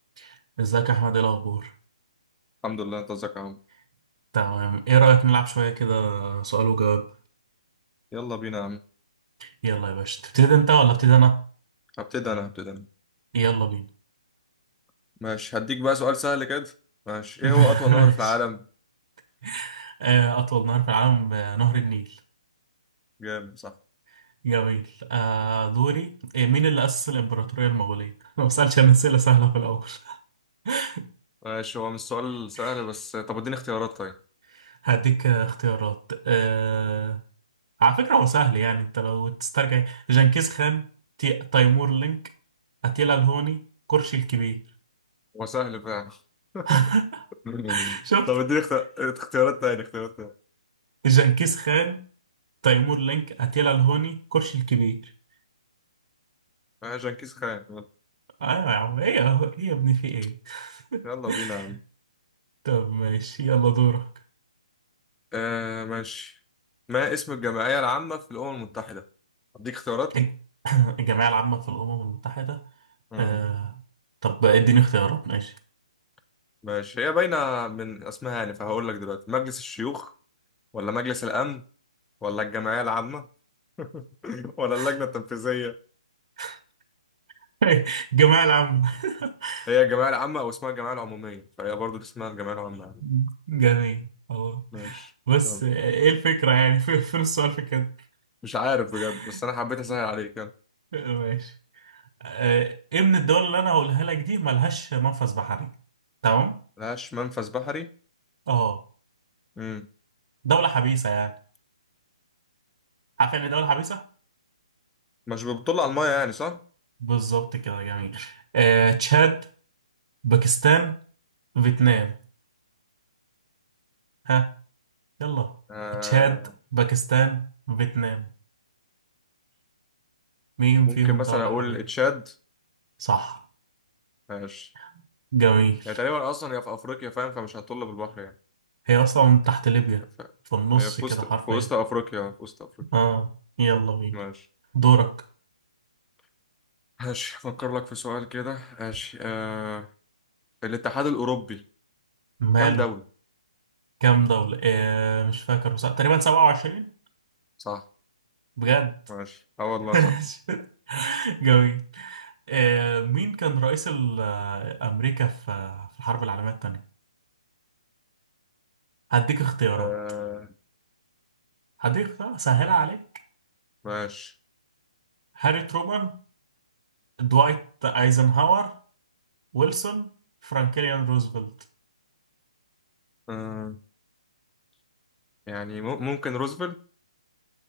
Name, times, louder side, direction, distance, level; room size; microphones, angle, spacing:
voice 1, 0.2-1.7 4.3-7.1 9.4-11.4 13.3-13.8 17.4-18.3 19.4-22.2 24.4-30.2 30.7-31.1 32.6-32.7 34.6-37.2 37.8-40.9 41.2-42.2 42.8-43.6 43.9-44.6 46.7-47.2 47.7-48.3 51.0-52.0 52.6-55.0 58.4-61.7 62.6-64.1 70.1-70.3 70.6-72.6 73.2-73.8 74.2-75.5 84.7-84.9 86.4-86.6 87.6-89.7 93.0-97.9 99.0-99.4 100.9-101.5 101.8-101.9 102.2-105.7 106.2-106.6 108.5-108.8 110.4-111.4 113.2-114.0 117.0-119.5 120.2-121.0 121.5-122.1 124.3-124.5 125.2-125.5 126.0-126.4 126.7-128.3 130.6-131.8 133.0-133.4 134.8-134.9 135.3-136.0 138.9-140.0 140.5-141.7 142.9-143.3 143.6-144.2 144.7-145.1 152.4-152.8 154.0-156.9 158.6-158.9 159.9-166.8 169.1-169.9 171.8-173.0 175.4-176.2 177.2-178.7 179.5-180.1 180.4-181.5, right 7 dB, 55° right, 0.6 m, -22 dB
voice 2, 2.6-3.6 8.1-8.8 12.0-12.9 15.2-16.7 17.1-18.6 23.2-23.7 31.4-34.2 45.3-46.2 46.5-46.8 47.5-48.0 48.3-50.3 56.8-57.8 61.0-61.8 65.3-66.3 66.9-69.0 69.6-70.1 73.1-73.4 76.6-80.1 80.7-81.6 82.2-83.2 83.8-85.8 89.7-93.0 94.7-95.1 95.4-95.6 98.4-100.5 106.8-107.9 109.6-109.9 115.3-116.6 125.7-126.4 130.9-132.3 134.3-134.7 135.9-138.3 140.2-140.3 140.7-142.7 144.1-144.5 147.0-149.9 150.6-151.6 152.6-153.0 157.7-157.8 159.1-160.0 169.8-170.5 173.8-174.3 183.3-183.8 185.5-186.8, left 5 dB, 10° left, 0.4 m, -29 dB
7.2 x 3.3 x 4.3 m
figure-of-eight pair, 140°, 4 cm